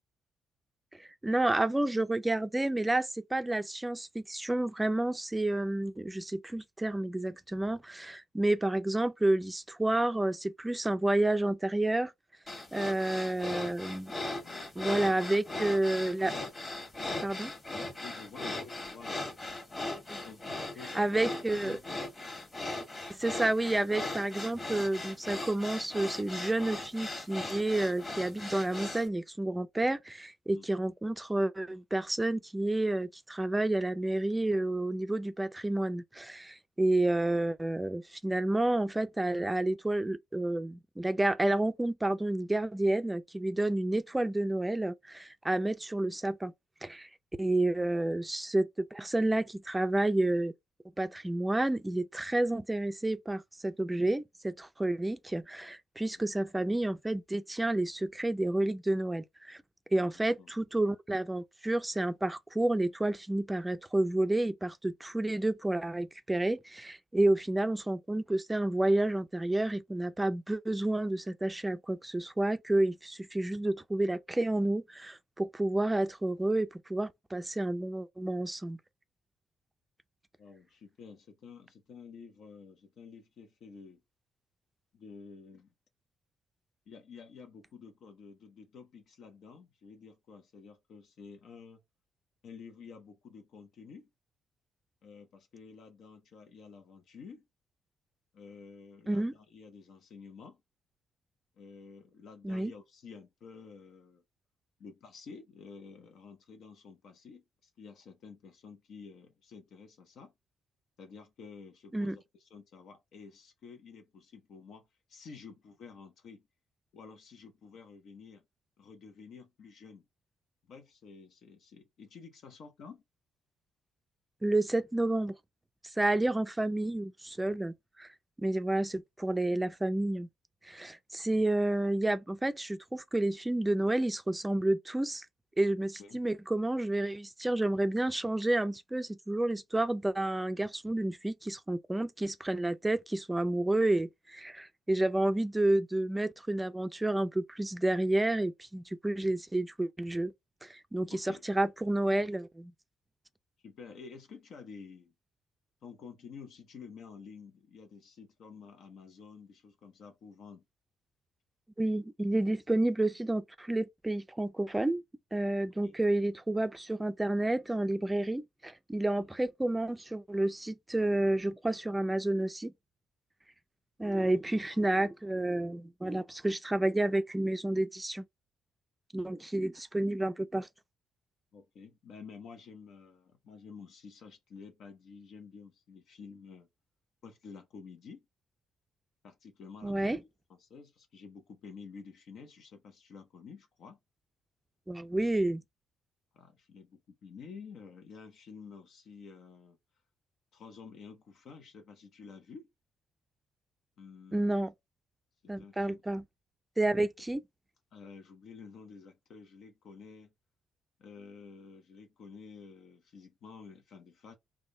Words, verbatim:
Non, avant je regardais, mais là, c'est pas de la science-fiction, vraiment, c'est, hem, je sais plus le terme exactement, mais par exemple, heu, l'histoire, heu, c'est plus un voyage intérieur, hem, voilà, avec, heu, la pardon? Oui, je vois, je je vois, heu, quelque chose dont tu parles. Avec, heu c'est ça, oui, avec par exemple, heu, donc ça commence, heu, c'est une jeune fille qui est, heu, qui habite dans la montagne avec son grand-père et qui rencontre, heu, une personne qui est, heu, qui travaille à la mairie, heu, au niveau du patrimoine et heu, finalement, en fait, à l à l'étoile, heu, la gar elle rencontre, pardon, une gardienne qui lui donne une étoile de Noël à mettre sur le sapin et heu, cette personne-là qui travaille, heu, au patrimoine, il est très intéressé par cet objet, cette relique, puisque sa famille, en fait, détient les secrets des reliques de Noël et en fait, Mmh. tout au long de l'aventure, c'est un parcours, l'étoile finit par être volée, ils partent tous les deux pour la récupérer et au final, on se rend compte que c'est un voyage intérieur et qu'on n'a pas besoin de s'attacher à quoi que ce soit, qu'il suffit juste de trouver la clé en nous pour pouvoir être heureux et pour pouvoir passer un bon moment ensemble. Waouh, super. C'est un c'est un livre, heu, c'est un livre qui est fait de de il y a il y a il y a beaucoup de quoi de de de topics là-dedans. Je veux dire quoi? C'est-à-dire que c'est un un livre où il y a beaucoup de contenu, heu, parce que là-dedans, tu as il y a l'aventure, heu, Mmh mh. là-dedans, il y a des enseignements, heu, là-dedans, il y Oui. a aussi un peu, heu, le passé, heu, rentrer dans son passé, parce qu'il y a certaines personnes qui, heu, s'intéressent à ça. C'est-à-dire que se pose Mmh. la question de savoir: «Est-ce qu'il est possible pour moi, si je pouvais rentrer ou alors si je pouvais revenir redevenir plus jeune?» Bref, c'est c'est c'est et tu dis que ça sort quand? Le sept novembre. C'est à lire en famille ou seul, mais voilà, c'est pour les la famille. C'est, heu, il y a en fait, je trouve que les films de Noël, ils se ressemblent tous et je me suis dit: Oui. «Mais comment je vais réussir?» J'aimerais bien changer un petit peu. C'est toujours l'histoire d'un garçon, d'une fille qui se rencontrent, qui se prennent la tête, qui sont amoureux et et j'avais envie de de mettre une aventure un peu plus derrière et puis du coup, j'ai essayé de jouer le jeu. Donc il OK, sortira pour Noël, heu super et est-ce que tu as des ton contenu aussi, tu le mets en ligne? Il y a des sites comme Amazon, des choses comme ça pour vendre? oui, il est disponible aussi dans tous les pays francophones, heu, OK. donc heu, il est trouvable sur internet, en librairie. Il est en précommande sur le site, heu, je crois sur Amazon aussi, heu et puis Fnac, heu, voilà, parce que j'ai travaillé avec une maison d'édition, donc il est disponible un peu partout. OK. Ben, mais moi j'aime, heu, moi j'aime aussi ça, je te l'ai pas dit, j'aime bien aussi les films, heu, bref, de la comédie, particulièrement la Ouais, comédie française, parce que j'ai beaucoup aimé Louis de Funès, je sais pas si tu l'as connu, je crois. bah, oui, Voilà, je l'ai beaucoup aimé, heu, il y a un film aussi, heu, Trois hommes et un couffin, je sais pas si tu l'as vu? Mmh, non, ça c'est me un parle film, pas. C'est avec qui? heu, j'oublie le nom des acteurs, je les connais, heu, je les connais, heu, physiquement, mais enfin de face.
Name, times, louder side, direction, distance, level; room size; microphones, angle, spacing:
voice 1, 0.9-12.1 12.7-14.1 14.8-16.3 17.2-17.5 20.1-20.2 20.9-21.8 23.1-46.5 46.8-47.1 47.4-50.5 51.0-59.6 59.9-78.8 99.1-99.3 102.4-102.7 111.9-112.2 124.4-125.4 126.0-128.1 128.4-130.3 130.6-135.3 135.6-150.3 150.6-152.7 161.8-165.0 165.3-172.7 174.0-178.2 179.1-180.7 189.8-190.2 194.9-195.6 204.3-204.7 205.5-206.2 206.8-207.4, right 1 dB, 10° right, 0.4 m, -30 dB
sound 1, 12.5-29.1, left 2 dB, 30° left, 1.5 m, -39 dB
voice 2, 18.0-19.4 20.2-21.8 30.5-30.7 46.1-46.2 56.2-56.3 60.0-60.5 67.2-67.3 80.4-84.0 84.9-85.7 86.9-91.8 92.4-94.1 95.0-97.5 98.3-100.6 101.6-104.2 104.8-110.3 111.0-116.4 116.9-118.4 118.8-120.1 120.7-123.0 136.0-136.2 151.1-151.4 153.6-155.1 155.8-160.6 165.8-166.0 169.1-169.3 174.1-174.3 181.5-186.7 187.2-188.2 189.2-190.1 190.5-194.0 196.3-199.8 200.5-202.7 204.0-204.6 205.4-206.0 207.9-210.3 211.0-214.4, left 5 dB, 70° left, 0.7 m, -51 dB
3.6 x 2.3 x 3.7 m
cardioid pair, 90°, 0 cm